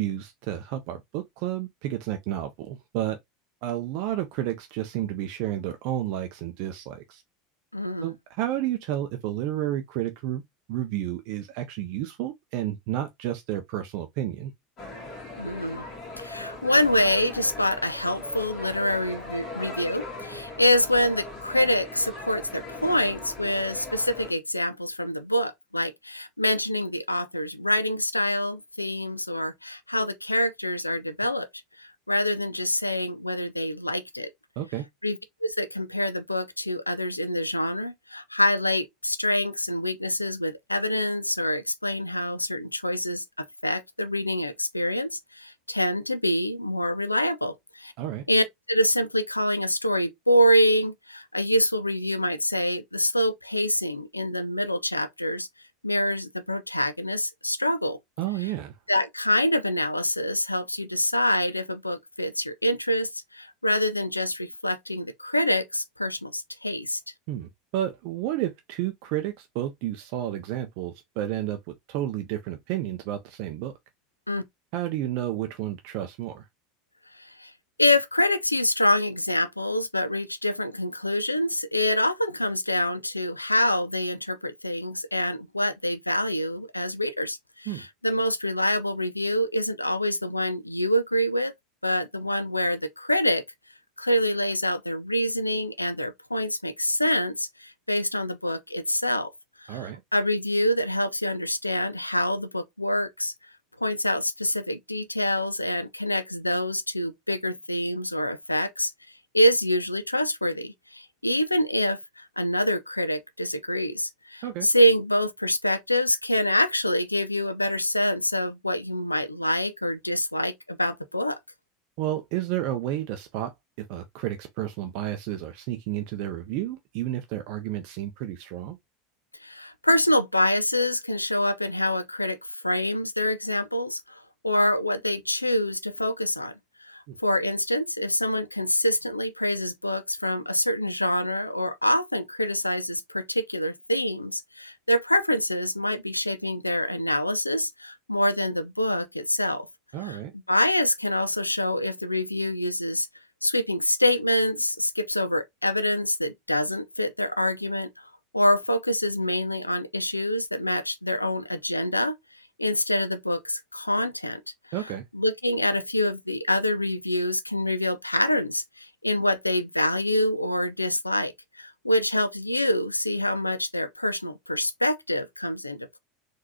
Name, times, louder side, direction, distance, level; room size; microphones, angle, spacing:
voice 1, 0.0-3.2 3.6-7.2 8.0-10.4 10.7-14.5 34.6-34.8 48.0-48.2 58.2-58.7 67.3-71.6 71.9-73.7 74.7-76.5 87.7-87.9 99.7-100.0 114.4-114.7 122.0-123.5 123.9-128.8 137.1-137.2 149.9-150.3 164.7-165.0, right 13 dB, 50° right, 0.4 m, -31 dB
voice 2, 7.7-8.1 15.4-15.9 16.2-31.5 31.8-34.3 35.0-43.2 43.6-47.9 48.3-55.5 55.8-58.0 58.4-58.5 58.9-67.0 74.3-74.4 77.2-77.5 77.8-91.5 91.8-93.4 94.0-99.3 99.6-103.3 103.8-108.9 109.3-121.4 129.4-136.5 136.8-149.7 150.0-150.2 150.5-153.1 153.4-158.1 158.3-162.1 162.6-164.4 165.1-171.3 171.6-176.0, left 1 dB, 85° left, 0.3 m, -26 dB
sound 1, 14.8-24.3, left 2 dB, 35° left, 1.7 m, -39 dB
3.8 x 2.7 x 2.7 m
figure-of-eight pair, 75°, 0 cm